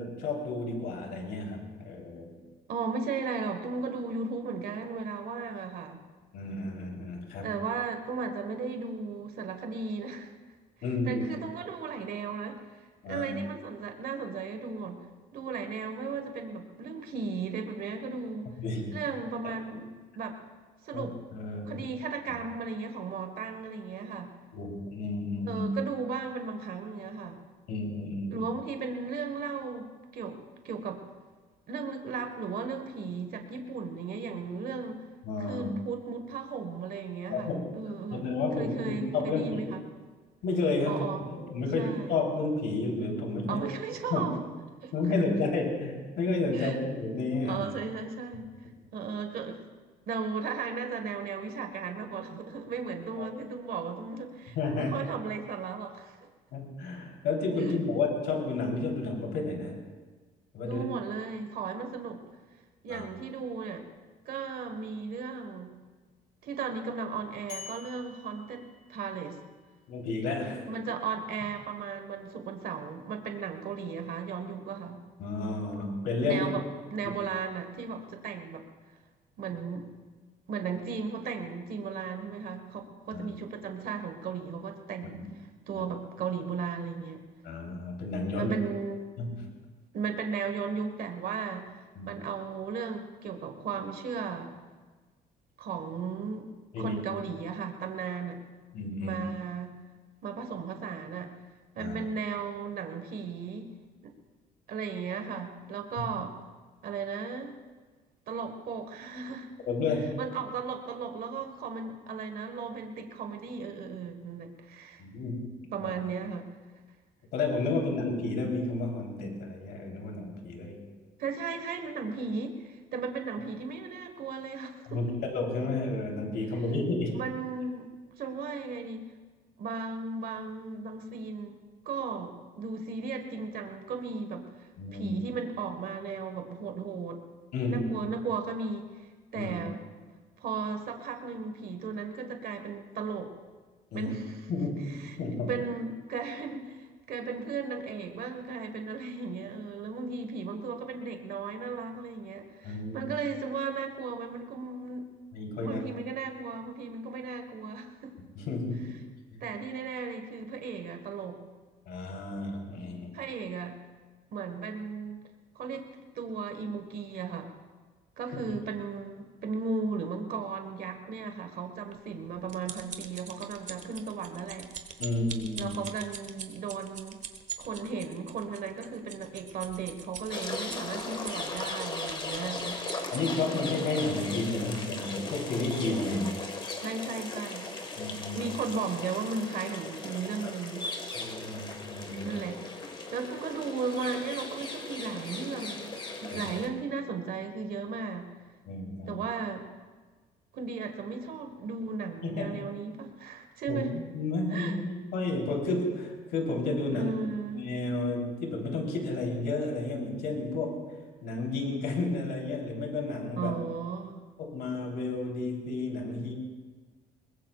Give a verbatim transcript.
ชอบดูดีกว่าอะไรเงี้ยครับเอออ๋อไม่ใช่อะไรหรอกตุ้มก็ดู ยูทูบ เหมือนกันเวลาว่างอะค่ะอืมอืมอืมอืมครับแต่ว่าตุ้มอาจจะไม่ได้ดูสารคดีนะ อืม แต่คือตุ้มก็ดูหลายแนวนะอ่อะไรที่มันาสนใจน่าสนใจก็ดูหมดดูหลายแนวไม่ว่าจะเป็นแบบเรื่องผีอะไรแบบเนี้ยก็ดูเรื่องประมาณแบบสรุปเอคดีอฆาตกรรมอะไรเงี้ยของหมอตั้งอะไรเงี้ยค่ะดูอืมอืเออก็ดูมบ้างเป็นบางครั้งอย่างเงี้ยค่ะอืมอืมหรือว่าบางทีเป็นเรื่องเล่าเกี่ยวเกี่ยวกับเรื่องลึกลับหรือว่าเรื่องผีจากญี่ปุ่นอย่างเงี้ยอย่างเรื่องอ่คืนาพุธมุดผ้าห่มอะไรอย่างเงี้ยค่ะเออแสดงว่าผมเคยเคยเคยชอบเรื่องผีได้ยินไหมคะไม่เคยครับผมอ๋ออ๋อผมไม่ค่อยใช่ชอบเรื่องผีหรือผมไม่ค่อย อ๋อไม่ค่อยชอบ ไม่ค่อยสนใจไม่ค่อยสนใจเรื่องแบบนี้เออใช่ใช่ใช่เออเออก็เราถ้าทางน่าจะแนวแนววิชาการมากกว่าไม่เหมือนตุ้มที่ตุ้มบอกว่าตุ้มไม่ค่อยทำอะไรสาระหรอกแล้วที่คุณตุ้มบอกว่าชอบดูหนังที่ชอบดูหนังประเภทไหนนะว่าดูดูหมดเลยขอให้มันสนุกอย่างที่อ่าดูเนี่ยก็มีเรื่องที่ตอนนี้กำลังออนแอร์ก็เรื่อง Haunted Palace เรื่องผีแล้วมันจะออนแอร์ประมาณวันศุกร์วันเสาร์มันเป็นหนังเกาหลีนะคะย้อนยุคอะค่ะ อ่าเป็นเรื่องที่แนวแบบแนวโบราณอะที่แบบจะแต่งแบบเหมือนเหมือนหนังจีนเขาแต่งจีนโบราณใช่ไหมคะเขาก็จะมีชุดประจำชาติของเกาหลีเขาก็จะแต่งตัวแบบเกาหลีโบราณอะไรเงี้ยอ่าเป็นหนังย้อนยุคมันเป็นมันเป็นแนวย้อนยุคแต่ว่ามันเอาเรื่องเกี่ยวกับความเชื่อของคนี่นเกาหลีอะค่ะตำนานอะอืมอืมมามาผสมผสานอะมันเป็นอ่าแนวหนังผีอะไรอย่างเงี้ยค่ะแล้วก็อะไรนะตลกโปก ผมด้วย มันออกตลกตลกแล้วก็คอมเมนอะไรนะโรแมนติกคอมเมดี้เออเออเออนั่นแหละอืมประมาณเนี้ยค่ะตอนแรกผมนึกว่าเป็นหนังผีแล้วมีคำว่าฮอนเต็ดอะไรเงี้ยเออนึกว่าหนังผีเลยก็ใช่ใช่มันหนังผีแต่มันเป็นหนังผีที่ไม่น่ากลัวเลยค่ะ มันเป็นตลกใช่ไหมเออหนังผีคอมเมดี้ มันจะว่ายังไงดีบางบางบางซีนก็ดูซีเรียสจริงจังก็มีแบบอืผีที่มมันออกมาแนวแบบโหดโหดอืมน่ากลัวน่ากลัวก็มีแต่อืมพอสักพักหนึ่งผีตัวนั้นก็จะกลายเป็นตลกเป็น อืม เป็นกลายเป็นกลายเป็นเพื่อนนางเอกบ้างกลายเป็นอะไรอย่างเงี้ยเออแล้วบางทีผีบางตัวก็เป็นเด็กน้อยน่ารักอะไรอย่างเงี้ยอืมันก็เลยมจะว่าน่ากลัวไหมมันก็ไม่ค่อยน่า บางทีมันก็น่ากลัวบางทีมันก็ไม่น่ากลัว แต่ที่แน่ๆเลยคือพระเอกอะตลกอ่าอืมพระเอกอะเหมือนเป็นเขาเรียกตัวอิมูกีอะค่ะก็คือเป็นเป็นงูหรือมังกรยักษ์เนี่ยค่ะเขาจำศีลมาประมาณพันปีแล้วเขากำลังจะขึ้นสวรรค์นั่นแหละอืมอืมแล้วเขาดันโดนคนเห็นคนคนนั้นก็คือเป็นนางเอกตอนเด็กเขาก็เลยไม่สามารถขึ้นสวรรค์ได้อะไรอย่างเงี้ยอันนี้ก็ไม่ใช่แค่หนังจีนนะเป็นพวกซีรีส์จีนอะไรเนี่ยใช่ใช่ใช่อืมีคนมบอกเดียวว่ามันคล้ายหนังจีนเรื่องนึง เออเออเออเอนั่นแหละอแล้วก็ดูมาเนี่ยเราก็รู้สึกมีหลายเรื่องหลายเรื่องที่น่าสนใจคือเยอะมากเออเออแต่ว่าคุณดีอาจจะไม่ชอบดูหนังแนวแนวนี้ปะใช่ไหมผมไม่ไม่ค่อยเพราะคือคือผมจะดูหเอนังแนอวที่แบบไม่ต้องคิดอะไรเยอะอะไรเงี้ยอย่างเช่นพวกหนังยิงกันอะไรเงี้ยหรือไม่ก็หนังอ๋อแบบพวกมาเวลดีซีหนังฮี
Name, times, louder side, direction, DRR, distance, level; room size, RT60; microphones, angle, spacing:
voice 1, 0.0-2.3 6.3-7.5 10.8-11.3 13.0-13.3 18.6-18.9 20.9-21.1 21.3-21.7 24.5-25.7 27.7-28.5 35.2-35.7 37.3-37.6 38.1-39.7 40.4-43.7 44.1-44.2 44.9-47.6 53.2-53.3 54.6-54.9 56.5-59.7 60.5-60.8 62.9-63.1 69.9-70.7 75.2-76.5 83.1-83.3 85.7-85.8 87.4-88.5 89.2-89.5 92.0-92.1 96.7-97.0 98.7-99.2 101.8-102.0 109.7-110.1 115.0-115.5 115.8-115.9 117.3-120.8 124.9-127.2 134.8-135.1 137.5-138.1 139.4-139.5 143.9-144.1 144.5-145.5 152.6-153.1 155.3-155.8 158.4-158.9 159.3-159.4 161.9-163.1 175.0-175.8 183.1-186.4 188.0-188.4 191.1-192.4 196.3-196.4 198.7-199.2 202.2-202.5 203.7-203.8 204.1-207.1 207.5-210.8 211.2-213.5 214.4-216.3, left 3 dB, 75° left, 1 dB, 3.7 m, -31 dB
voice 2, 2.7-6.0 7.4-10.3 11.0-15.0 15.3-18.5 18.9-20.4 20.8-21.2 21.7-24.3 25.4-27.4 28.3-31.0 31.7-35.0 35.5-39.8 40.9-41.2 41.8-42.1 43.5-44.4 44.8-44.9 46.5-46.8 47.5-48.5 48.9-49.6 50.1-56.2 57.6-57.8 60.6-62.2 62.8-63.9 64.2-65.7 66.4-69.4 70.7-75.0 76.2-76.6 76.9-78.6 79.4-79.9 80.5-85.3 85.7-87.2 88.3-89.0 89.9-94.6 95.6-96.5 96.8-98.4 99.0-99.7 100.2-101.3 101.7-103.7 104.0-104.1 104.7-106.4 106.8-107.5 108.3-109.5 110.2-115.0 115.7-116.5 121.2-125.2 127.1-129.0 129.6-131.5 131.8-137.2 137.7-139.8 140.4-143.3 143.9-144.4 144.9-145.2 145.5-155.1 155.6-158.1 159.4-161.4 163.1-163.8 164.3-165.2 165.5-167.5 168.2-174.7 175.6-177.2 177.6-182.9 186.8-187.7 188.3-190.9 192.2-192.6 193.1-198.3 199.1-199.7 200.5-203.9 204.5-204.8 206.9-207.6 213.4-214.3, right 5 dB, 60° right, 5 dB, 1.6 m, -36 dB
sound 1, 67.5-69.6, left 8 dB, 45° left, 4.0 m, -47 dB
sound 2, 171.9-183.6 184.2-184.4 184.7-184.8, right 7 dB, 45° right, 1.3 m, -43 dB
sound 3, 180.3-196.7, left 3 dB, 30° left, 1.6 m, -38 dB
22.0 x 20.5 x 2.4 m, 1.4 s
cardioid pair, 110°, 17 cm